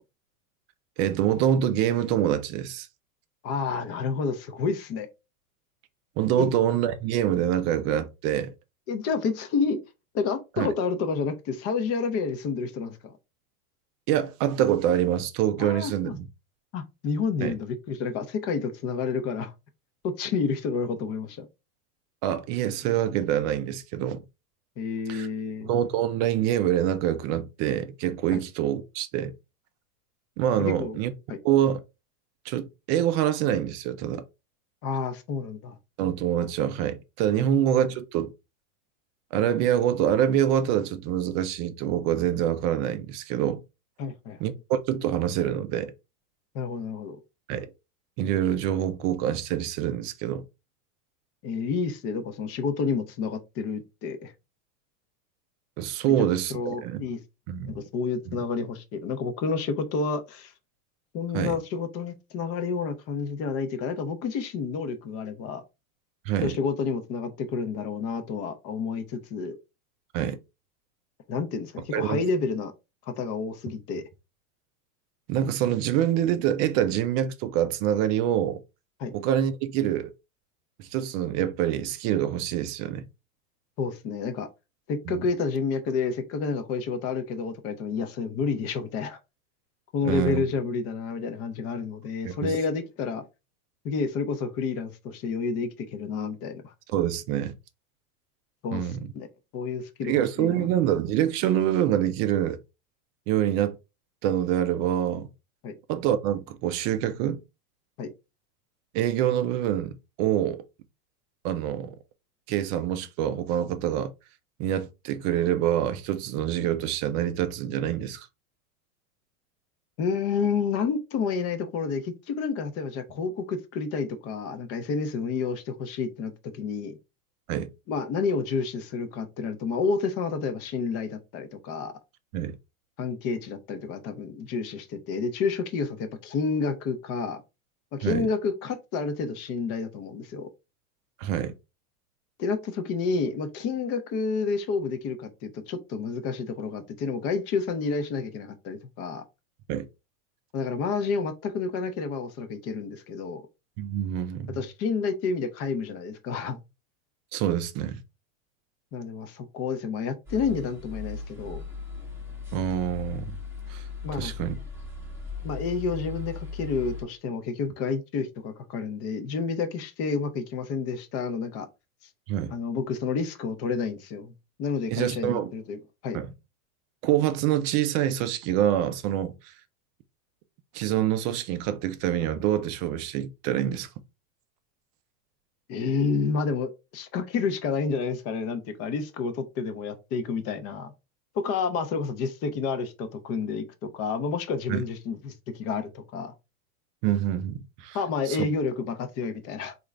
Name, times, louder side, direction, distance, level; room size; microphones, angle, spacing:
voice 1, 1.0-2.9 6.2-8.5 10.6-10.7 14.1-16.2 17.4-17.5 22.2-24.2 25.1-25.3 25.6-29.3 30.4-31.1 31.4-31.8 32.5-34.2 36.0-38.3 39.3-43.6 44.4-45.9 47.5-47.7 48.2-50.4 55.8-57.0 57.5-57.8 58.3-58.4 61.3-61.6 66.3-66.6 70.1-70.4 71.9-72.2 75.3-78.6 79.1-80.1 80.8-83.1 85.1-85.3 90.0-90.4 92.2-92.5 96.9-97.5 98.7-99.1 100.1-102.6 103.3-103.8 104.2-105.3 105.9-107.4 108.9-110.6 111.4-111.9 112.5-114.1 114.6-118.3 127.5-127.7 132.3-132.6 138.0-138.3 141.2-141.5 149.7-149.9 153.8-154.6 157.3-158.0 162.5-163.3 163.7-163.8 164.2-164.6 172.3-172.5 174.9-175.5 176.1-176.3 177.0-179.5 180.7-183.9 194.7-194.8 197.0-198.0 198.3-198.4, right 11 dB, 35° right, 0.4 m, -26 dB
voice 2, 3.4-5.1 6.4-6.5 8.9-9.8 10.1-13.1 15.6-16.2 16.7-19.5 20.0-21.5 24.8-25.7 28.3-28.4 30.6-31.0 31.3-31.4 34.8-35.8 37.4-37.5 44.0-44.4 46.5-47.2 51.4-54.3 56.5-57.2 57.7-60.5 61.1-65.6 66.4-69.6 71.3-72.7 73.1-74.0 79.0-79.1 83.8-84.5 84.9-89.2 89.9-93.2 93.8-96.7 98.6-99.3 99.5-100.7 105.6-105.7 108.0-108.1 120.0-127.0 127.9-131.9 133.0-137.4 137.9-140.5 142.4-149.2 150.5-153.4 154.6-156.6 158.9-161.6 164.0-164.3 165.4-171.7 172.5-174.3 174.6-175.8 176.0-176.2 185.7-190.9 191.3-196.3 197.9-199.7, left 5 dB, 35° left, 0.6 m, -29 dB
sound 1, 160.3-167.0, left 5 dB, 5° right, 0.8 m, -38 dB
3.6 x 2.5 x 3.2 m
supercardioid pair, 125°, 45 cm